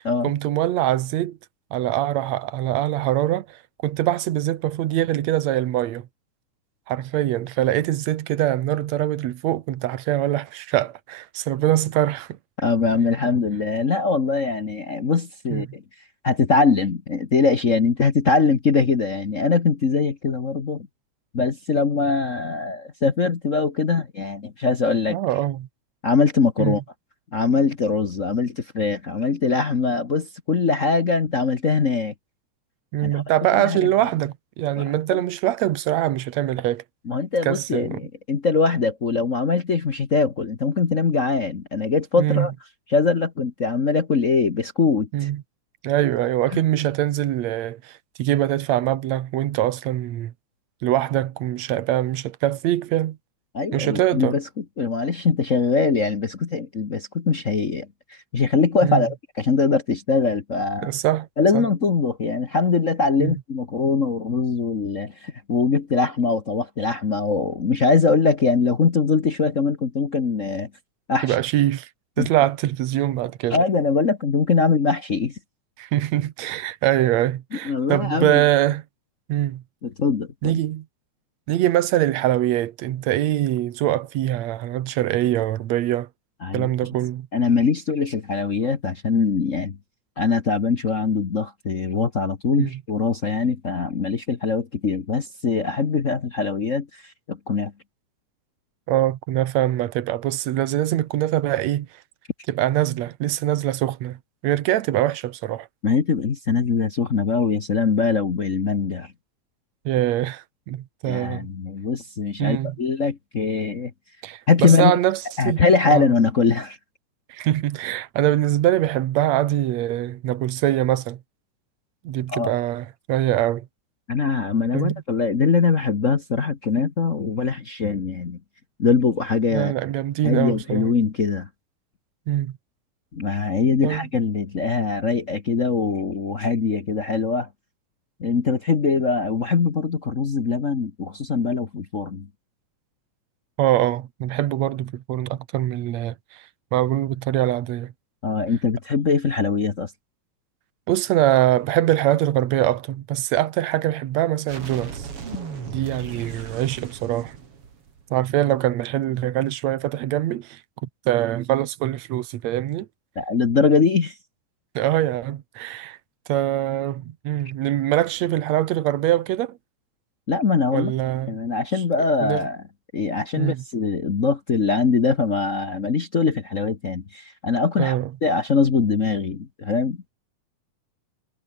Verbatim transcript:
اه. قمت مولع الزيت على أعلى على أعلى حرارة. كنت بحسب الزيت المفروض يغلي كده زي المية حرفيا، فلقيت الزيت كده النار ضربت لفوق، كنت حرفيا ولع في الشقة. بس ربنا سترها. اه يا عم الحمد لله. لا والله يعني بص، هتتعلم متقلقش يعني، انت هتتعلم كده كده يعني. انا كنت زيك كده برضه، بس لما سافرت بقى وكده يعني مش عايز اقول اه لك، اه. عملت مكرونة، مم. عملت رز، عملت فراخ، عملت لحمة، بص كل حاجة انت عملتها هناك. انا مم. انت عملت بقى كل عشان حاجة هناك. لوحدك يعني، ما انت لو مش لوحدك بصراحة مش هتعمل حاجة. ما هو انت بص تكسل. يعني انت لوحدك، ولو ما عملتش مش هتاكل، انت ممكن تنام جعان. انا جيت فترة مم. مش عايز اقول لك كنت عمال اكل ايه، بسكوت. مم. ايوه ايوه، اكيد مش هتنزل آه، تجيبها تدفع مبلغ وانت اصلا لوحدك، ومش هيبقى مش هتكفيك فعلا. ايوه مش ال- هتقدر. البسكوت معلش انت شغال يعني، البسكوت البسكوت مش هي مش هيخليك واقف على مم. رجلك عشان تقدر تشتغل. ف صح صح. فلازم تطبخ يعني. الحمد لله اتعلمت مم. المكرونه والرز وال... وجبت لحمه وطبخت لحمه، ومش عايز اقول لك يعني لو كنت فضلت شويه كمان كنت ممكن آه، تبقى احشي. شيف كنت، تطلع على التلفزيون بعد اه كده. ده انا بقول لك كنت ممكن اعمل محشي. ايوه ايوه. والله يا طب عم. آه، مم. اتفضل اتفضل. نيجي نيجي مثلا الحلويات، انت ايه ذوقك فيها؟ حلويات شرقية غربية الكلام ده بص كله؟ انا ماليش تقل في الحلويات عشان يعني انا تعبان شويه، عندي الضغط واطي على طول مم. وراثه يعني، فماليش في الحلويات كتير. بس احب فئه في الحلويات الكنافه. اه كنافة، ما تبقى بص لازم لازم الكنافة بقى ايه، تبقى نازلة لسه نازلة سخنة، غير كده تبقى وحشة بصراحة. ما هي تبقى لسه نازله سخنه بقى، ويا سلام بقى لو بالمانجا. ياه. انت. يعني بص مش عايز مم. اقول لك إيه، هات لي بس أنا مانجا، عن نفسي هاتها لي حالا اه. وانا اكلها. أنا بالنسبة لي بحبها عادي آه، نابلسية مثلا، دي بتبقى اه رايقة أوي. انا ما انا بقول لك والله ده اللي انا بحبها الصراحه، الكنافه وبلح الشام يعني، دول بيبقوا لا حاجه لا جامدين أوي هاديه بصراحة. وحلوين كده. مم. ما هي دي طيب. الحاجة اللي تلاقيها رايقة كده وهادية كده حلوة. انت بتحب ايه بقى؟ وبحب برضو الرز بلبن، وخصوصا بقى لو في الفرن. اه اه، أنا بحبه برضه في الفرن أكتر من ال- معمول بالطريقة العادية. اه انت بتحب ايه في الحلويات اصلا؟ بص أنا بحب الحلويات الغربية أكتر، بس أكتر حاجة بحبها مثلا الدوناتس، دي يعني عشق بصراحة. عارفين لو كان محل غالي شوية فاتح جنبي كنت آه، أخلص كل فلوسي فاهمني؟ لا للدرجة دي. اه يا عم. تا... مم، مالكش في الحلاوة الغربية وكده لا ما انا والله ولا؟ يعني انا عشان بقى كنافة. إيه، عشان مم. بس الضغط اللي عندي ده، فما ماليش تقل في الحلويات يعني. انا اكل اه. حاجات عشان اظبط دماغي، فاهم؟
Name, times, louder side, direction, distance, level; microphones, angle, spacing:
voice 1, 0.2-1.4 1.7-6.1 6.9-12.4 15.5-15.7 25.1-25.7 26.6-26.8 32.9-36.8 37.4-38.0 42.2-42.5 45.1-45.4 45.8-47.9 48.2-50.3 50.8-53.2 53.7-54.4 58.8-59.0 60.8-61.3 61.5-61.7 63.2-63.3 71.2-71.9 72.2-73.6 75.8-78.8 79.3-79.6 80.4-80.9 81.5-86.1 86.5-87.3 92.6-92.8 98.9-101.9 102.5-104.2 104.4-105.7 109.9-111.5 112.4-112.8 114.2-115.2 115.4-115.6 115.9-116.0 117.3-121.2 122.0-123.7 124.7-125.0 129.5-130.9 132.3-132.6 133.8-134.1 143.6-146.4 146.7-147.9 150.9-155.1 155.7-157.4 158.1-160.6 161.1-162.9 164.8-166.0 166.3-169.6 170.7-171.4 172.2-172.5 173.4-173.6 177.8-178.1, right 13 dB, 70° right, 2.3 m, -23 dB
voice 2, 12.6-15.8 16.2-20.9 21.3-25.2 26.0-26.8 27.3-32.1 33.0-33.2 33.5-33.9 34.8-34.9 35.1-35.2 37.1-42.5 42.9-45.3 46.5-46.6 53.5-60.9 61.4-70.7 71.1-71.4 72.2-72.3 73.5-75.4 77.5-78.4 79.8-80.6 86.4-86.7 87.3-89.8 90.2-97.7 105.8-109.1 111.1-113.9 114.5-114.9 115.4-116.8 122.3-122.5 124.1-128.4 128.8-129.7 130.2-131.5 133.1-137.5 138.2-142.3 148.2-149.9 163.1-164.2 170.3-170.9 171.3-172.6 172.9-180.1, left 5 dB, 50° left, 0.9 m, -22 dB
sound 1, 154.5-158.2, right 6 dB, 50° right, 3.6 m, -36 dB
omnidirectional pair, 3.4 m